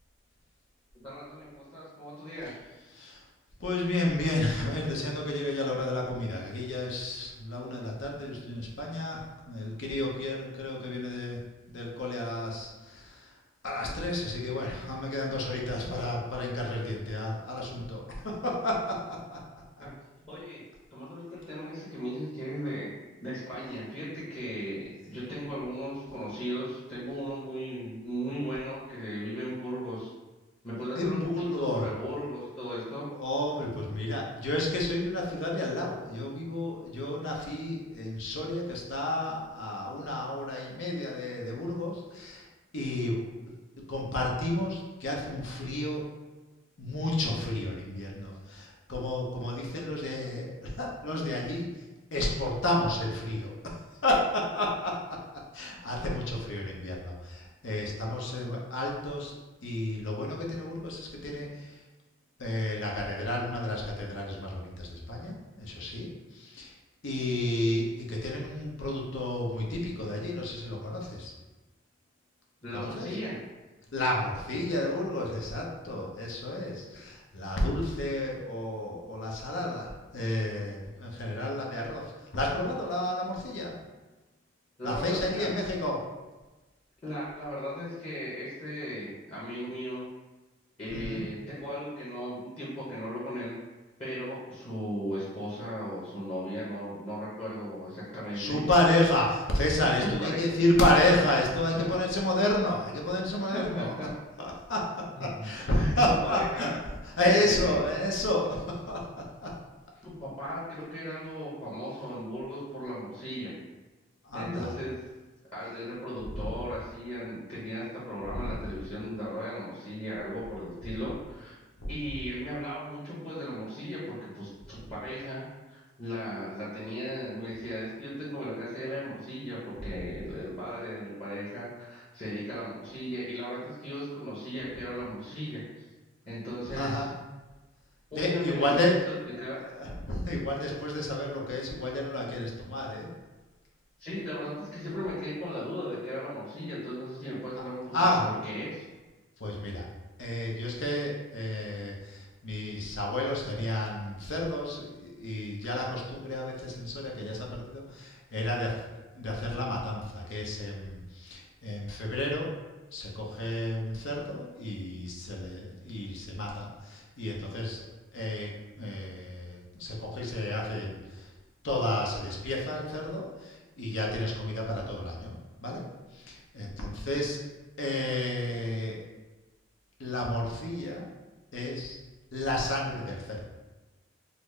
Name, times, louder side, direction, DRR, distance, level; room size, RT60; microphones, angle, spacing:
voice 1, 0.9-2.5 19.8-19.9 20.3-20.6 20.9-22.9 23.2-30.1 30.6-33.1 72.6-73.4 84.8-85.5 87.0-90.1 90.8-93.6 94.0-98.6 99.9-100.6 101.7-101.9 103.5-104.1 105.2-106.7 107.2-107.7 110.0-113.5 114.3-114.9 115.5-121.6 121.9-135.8 136.3-137.0 138.1-138.8 139.0-139.6 144.0-148.0 148.4-148.8, equal, 30° left, -9 dB, 1.0 m, -37 dB
voice 2, 2.9-3.2 3.6-11.4 11.7-13.3 13.6-19.4 19.8-19.9 30.9-31.9 33.1-42.5 42.7-43.3 43.9-46.1 46.8-51.8 52.1-53.5 54.0-55.2 55.5-61.8 62.4-66.7 67.0-71.3 72.7-73.1 73.9-83.7 84.8-86.0 90.9-91.2 98.3-103.9 104.4-106.8 107.0-109.5 114.2-114.7 116.5-116.6 118.3-118.6 121.8-121.9 136.6-137.1 138.1-139.0 139.6-143.1 147.9-148.3 149.4-149.9 150.2-158.8 159.1-162.5 162.9-167.9 168.1-171.3 171.6-175.3 175.6-175.8 176.1-177.4 177.8-179.0 180.0-181.0 181.5-182.0 182.3-183.4, left 1 dB, 85° left, -1 dB, 0.7 m, -31 dB
4.0 x 2.0 x 3.2 m, 1.1 s
head